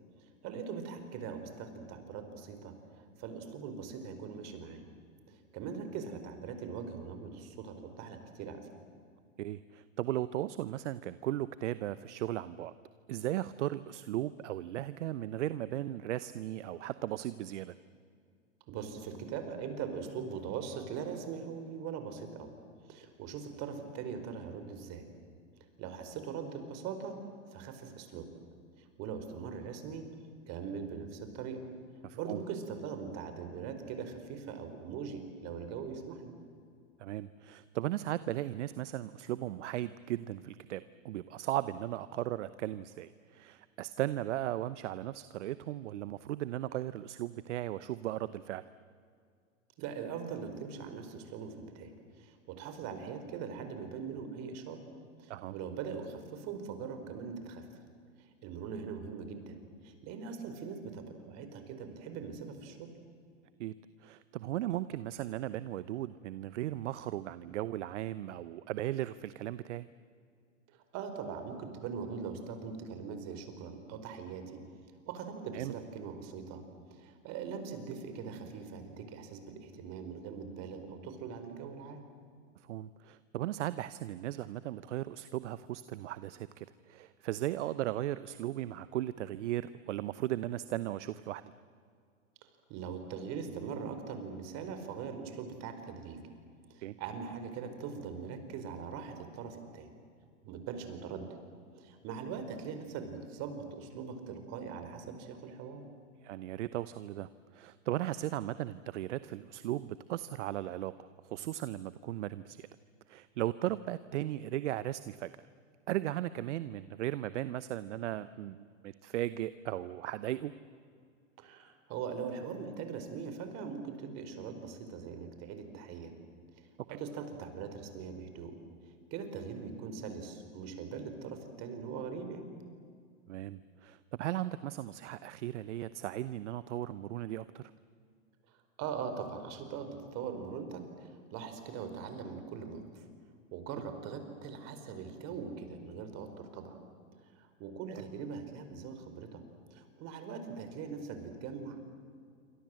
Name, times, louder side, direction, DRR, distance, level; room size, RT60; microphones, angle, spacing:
voice 1, 0.4-4.8 5.3-8.7 18.7-22.5 22.9-25.0 25.8-28.3 28.8-30.1 30.5-31.6 32.1-36.4 49.8-51.9 52.2-54.8 55.2-57.7 58.2-62.9 70.9-74.6 75.1-76.6 76.9-82.0 92.7-96.2 96.7-99.9 100.4-101.3 101.8-105.8 121.4-126.1 126.5-128.5 128.8-132.5 138.5-143.0 143.5-146.8 147.3-149.4 149.7-151.8, right 6 dB, 45° right, 8 dB, 4.7 m, -41 dB
voice 2, 9.4-12.7 13.1-17.7 32.0-32.4 37.0-48.6 55.3-55.5 63.6-63.7 64.0-69.9 75.5-75.8 82.6-91.5 96.8-97.0 106.2-110.9 111.2-112.7 113.1-115.3 115.9-120.5 126.9-127.0 133.3-137.6 147.9-148.0, right 14 dB, 65° right, 15 dB, 0.9 m, -36 dB
27.5 x 25.5 x 7.8 m, 2.2 s
hypercardioid pair, 110°, 38 cm